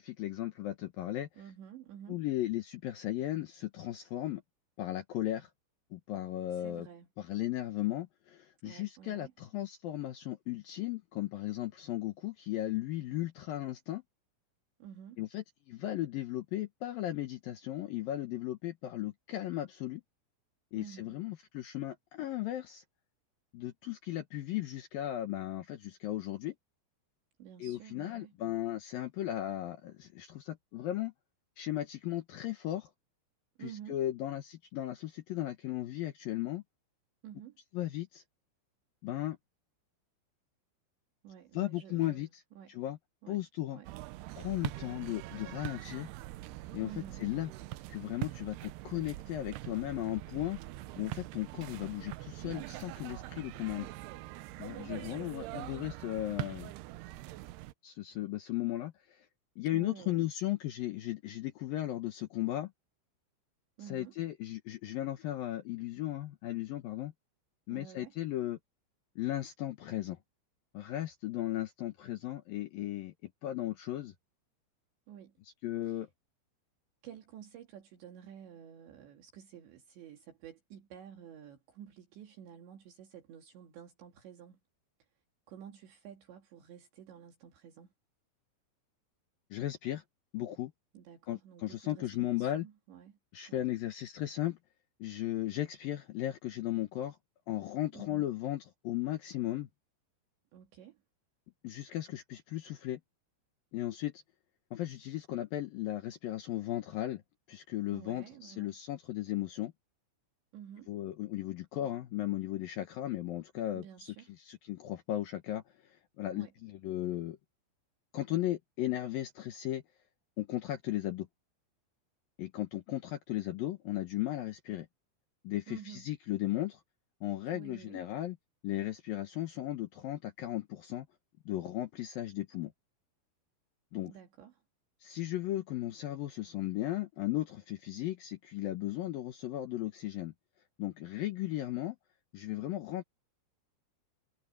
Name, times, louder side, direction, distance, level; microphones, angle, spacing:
voice 1, 0.0-1.3 2.1-4.4 4.8-5.5 5.9-6.9 7.2-14.0 15.2-20.0 20.7-22.8 23.5-26.6 27.6-31.1 31.6-32.9 33.6-36.6 37.7-38.2 39.0-39.4 41.5-42.4 42.7-43.0 43.3-43.8 44.4-46.1 46.7-46.9 47.2-47.5 47.9-50.6 51.0-53.9 54.6-56.7 57.8-59.3 59.6-62.7 63.9-67.1 67.7-68.6 69.2-70.2 70.7-73.1 73.4-74.1 75.6-76.1 89.5-90.0 90.3-90.7 91.3-92.6 93.3-94.6 95.0-97.2 97.5-99.7 101.6-103.0 103.7-104.2 104.7-107.2 107.5-109.7 110.9-114.1 114.5-115.6 116.2-117.4 118.1-119.8 120.4-121.3 122.4-124.9 125.4-126.8 127.2-128.4 128.6-131.1 131.5-132.7 133.9-134.1 135.0-140.3 140.8-142.0 142.3-143.0, left 14 dB, 75° left, 2.1 m, -36 dB
voice 2, 1.4-2.2 6.5-7.1 8.6-9.3 14.8-15.2 20.8-21.1 27.4-28.3 33.6-34.0 37.2-37.6 41.2-42.3 42.6-42.7 43.2-43.4 43.7-43.9 46.8-47.3 54.8-55.4 59.7-60.2 63.8-64.1 67.7-68.1 75.1-75.3 75.8-76.0 77.0-84.6 85.5-87.9 90.9-93.1 93.5-93.6 97.9-98.3 100.5-101.0 107.9-108.8 110.5-110.9 113.7-114.3 116.4-116.5 125.7-126.1 127.5-128.0 134.1-134.6, right 9 dB, 70° right, 4.3 m, -51 dB
sound 1, 43.8-57.7, right 17 dB, 90° right, 2.3 m, -43 dB
omnidirectional pair, 5.6 m